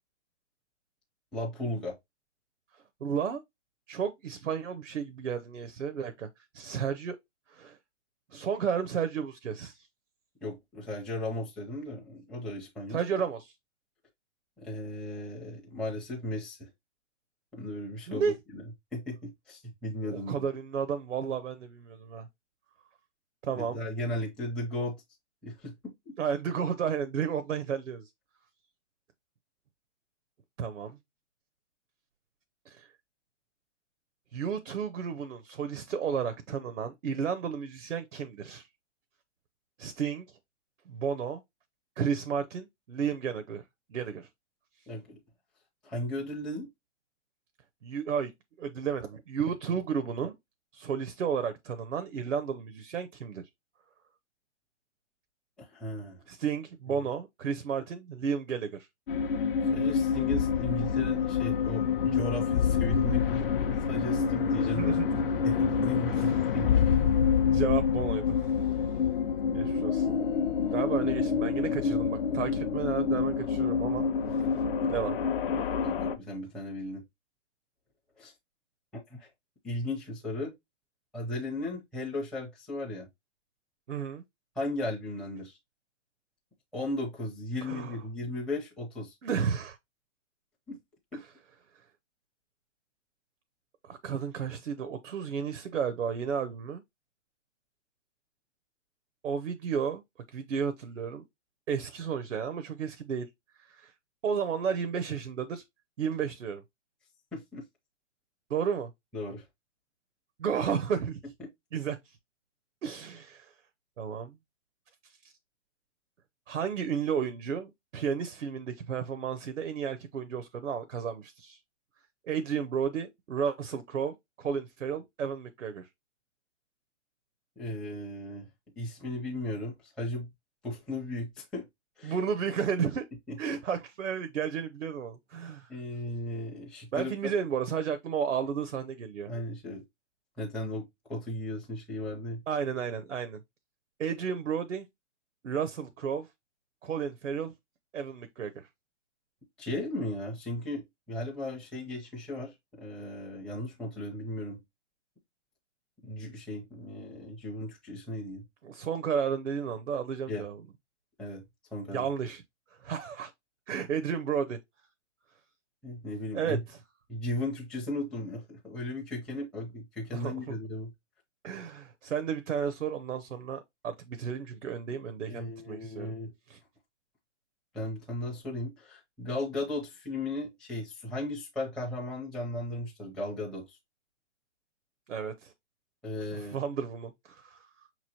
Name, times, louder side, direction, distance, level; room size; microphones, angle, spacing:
voice 1, 1.3-1.9 10.4-13.0 14.6-16.7 17.5-18.6 18.9-20.5 23.5-25.0 25.4-25.9 44.9-45.2 45.8-46.7 55.6-56.2 56.9-57.1 59.7-65.0 65.4-66.7 71.1-71.2 74.4-74.5 75.8-77.0 78.2-78.3 79.1-79.3 79.6-80.5 81.1-83.1 84.6-85.6 86.7-89.1 90.7-90.8 91.1-91.2 107.3-107.6 109.1-109.4 127.6-128.5 128.8-130.3 130.6-131.7 132.0-132.2 133.3-133.4 135.7-137.2 139.3-139.8 140.4-142.4 149.6-154.6 156.0-158.4 160.3-160.4 161.2-161.4 161.7-162.1 165.8-166.6 167.1-170.9 175.3-176.3 177.7-183.8 186.0-186.6, left 1 dB, ahead, 0.5 m, -36 dB
voice 2, 3.0-3.4 3.9-6.3 6.5-7.2 7.5-7.8 8.3-9.8 12.9-13.5 18.1-18.3 20.1-22.3 23.4-23.8 26.2-28.0 30.6-31.0 32.7-32.9 34.3-38.7 39.8-40.2 40.9-41.4 42.0-43.6 43.9-44.3 47.8-48.3 48.6-50.3 50.7-53.4 56.3-58.9 64.7-65.1 66.1-66.2 67.4-68.6 69.5-70.1 70.7-74.1 74.3-74.4 74.9-75.2 83.9-84.2 87.6-88.0 89.2-89.8 93.8-96.8 99.2-100.0 100.3-101.2 101.7-103.3 103.8-103.9 104.2-105.6 106.0-106.6 108.5-108.9 110.4-111.2 111.7-112.2 112.8-113.5 114.0-114.4 116.5-121.6 122.3-125.9 132.0-133.0 133.4-135.7 136.9-139.3 142.5-143.4 144.0-144.9 145.4-146.3 146.8-147.5 147.9-148.7 158.6-160.6 161.9-162.4 162.8-163.3 163.7-164.6 166.3-166.8 170.1-170.6 171.4-176.1 176.5-176.6 185.1-185.5 186.3-187.6, right 7 dB, 80° right, 0.7 m, -32 dB
sound 1, 59.1-76.2, left 6 dB, 50° left, 0.6 m, -27 dB
5.8 x 3.0 x 2.8 m
hypercardioid pair, 130°, 36 cm